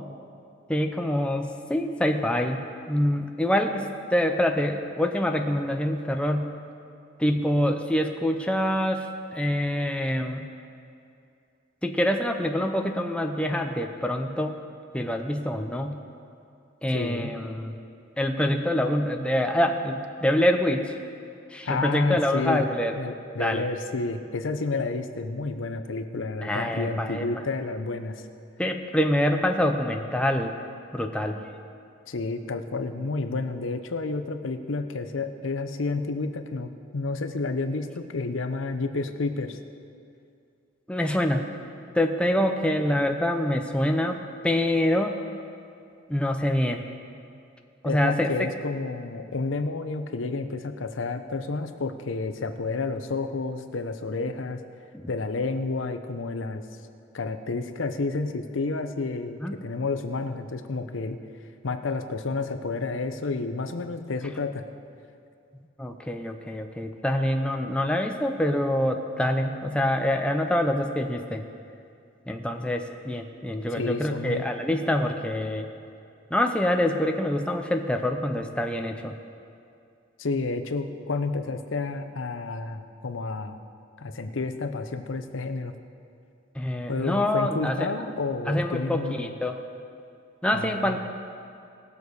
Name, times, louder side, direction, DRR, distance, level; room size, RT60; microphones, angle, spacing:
voice 1, 0.7-3.9 4.1-6.5 7.2-9.0 9.3-10.5 11.8-14.6 14.9-16.0 16.8-17.8 18.2-20.9 21.5-23.0 23.4-23.6 26.4-27.3 28.6-30.5 30.9-31.5 40.9-41.5 41.9-45.2 46.1-46.8 47.8-48.3 54.9-55.1 59.4-59.6 65.8-71.4 72.3-75.7 76.3-79.1 86.6-87.8 88.5-89.6 90.4-91.0, left 1 dB, 5° left, 4 dB, 0.5 m, -25 dB
voice 2, 16.9-17.3 21.6-22.7 22.9-28.2 32.1-39.6 47.8-54.6 55.1-56.6 57.1-61.2 61.6-64.6 73.7-74.5 80.2-83.6 84.0-85.7 86.9-89.3 90.5-91.0, left 3 dB, 75° left, 9 dB, 0.7 m, -30 dB
19.0 x 6.8 x 4.8 m, 2.5 s
head